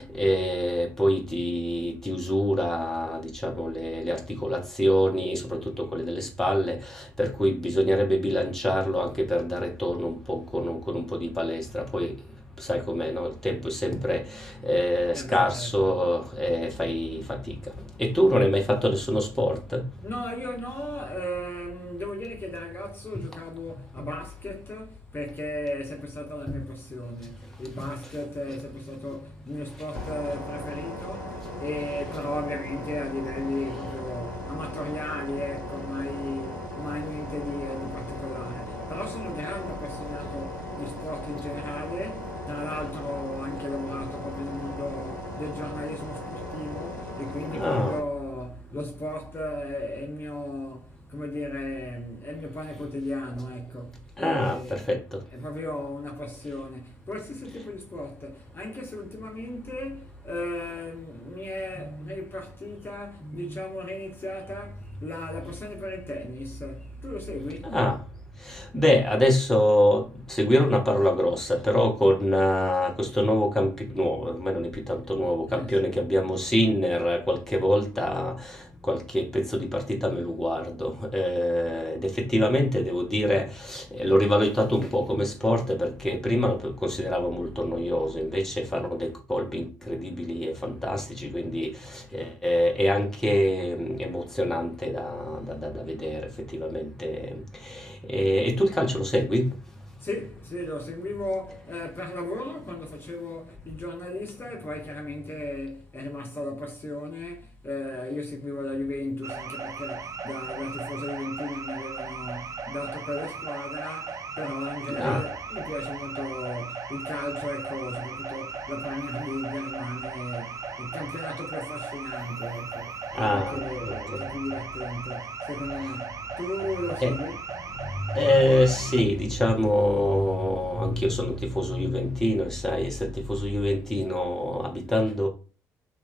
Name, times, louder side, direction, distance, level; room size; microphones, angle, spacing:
voice 1, 0.0-12.1 12.6-17.7 18.0-19.8 24.0-24.1 26.5-26.6 27.8-27.9 47.5-48.0 54.2-55.2 61.7-62.1 63.2-63.6 67.6-68.0 68.4-97.3 97.6-99.5 114.9-115.2 123.1-124.2 125.8-125.9 127.0-127.1 128.1-135.3, left 1 dB, 5° left, 1.2 m, -26 dB
voice 2, 15.1-15.9 17.8-17.9 20.0-54.8 55.3-67.8 75.5-75.9 100.0-127.4, left 1 dB, 25° left, 1.1 m, -35 dB
sound 1, 29.9-48.0, left 1 dB, 85° left, 0.7 m, -37 dB
sound 2, 109.2-129.0, right 5 dB, 35° right, 0.5 m, -37 dB
3.2 x 3.0 x 3.6 m
figure-of-eight pair, 45°, 9 cm